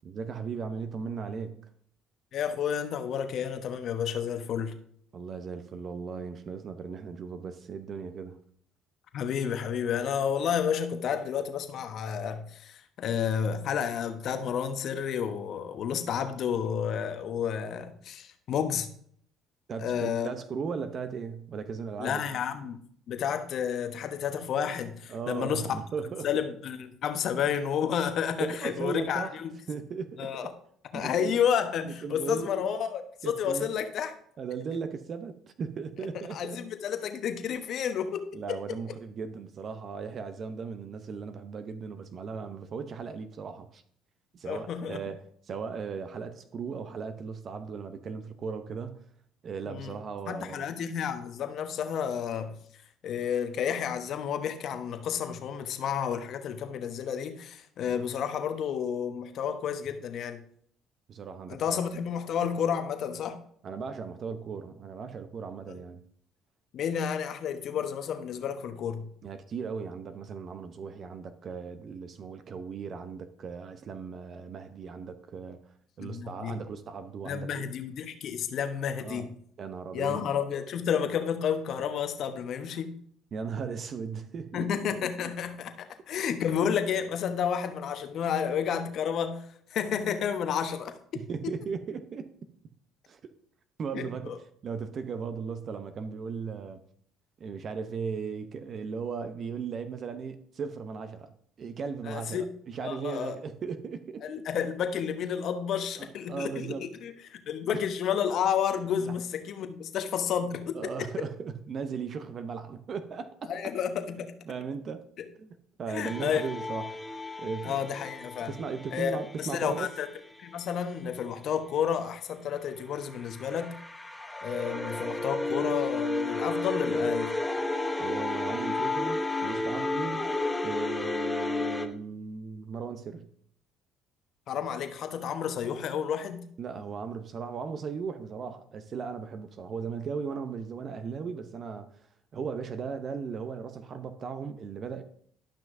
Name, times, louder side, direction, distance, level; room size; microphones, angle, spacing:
voice 1, 0.0-1.6 5.1-8.4 19.7-22.4 25.1-26.4 28.4-29.4 29.7-30.3 30.9-31.3 31.8-32.7 33.2-33.8 34.4-36.6 38.3-43.8 44.3-45.2 45.5-49.0 49.4-50.7 61.1-61.8 63.6-66.0 69.2-75.6 76.0-77.7 79.0-79.3 79.6-80.3 83.3-84.7 85.2-85.3 91.3-92.3 93.1-93.3 93.8-94.3 94.6-96.8 97.4-101.3 101.6-104.4 106.0-106.8 109.0-109.1 110.7-113.5 114.2-115.1 115.4-115.5 115.8-117.0 117.4-117.8 118.5-119.9 128.0-130.3 130.6-133.3 136.6-141.9 142.3-145.0, right 5 dB, 50° right, 0.7 m, -37 dB
voice 2, 2.3-4.7 9.1-18.9 19.8-20.3 22.0-22.8 23.1-25.8 26.2-29.5 30.2-30.5 30.9-34.1 36.3-38.6 44.4-45.0 49.7-50.0 50.3-52.6 53.0-60.4 61.5-63.4 65.7-65.8 66.7-69.1 76.0-76.6 77.2-79.3 79.9-83.0 84.5-91.2 93.9-94.4 102.1-102.5 102.8-103.4 104.2-110.9 113.5-114.4 115.2-115.3 115.9-116.5 117.6-118.5 118.9-120.1 120.4-123.7 124.4-127.3 134.5-136.5, left 8 dB, 60° left, 0.9 m, -31 dB
sound 1, 116.0-120.0 123.1-131.9, left 2 dB, 10° left, 0.9 m, -32 dB
11.5 x 5.8 x 2.6 m
supercardioid pair, 70°, 0 cm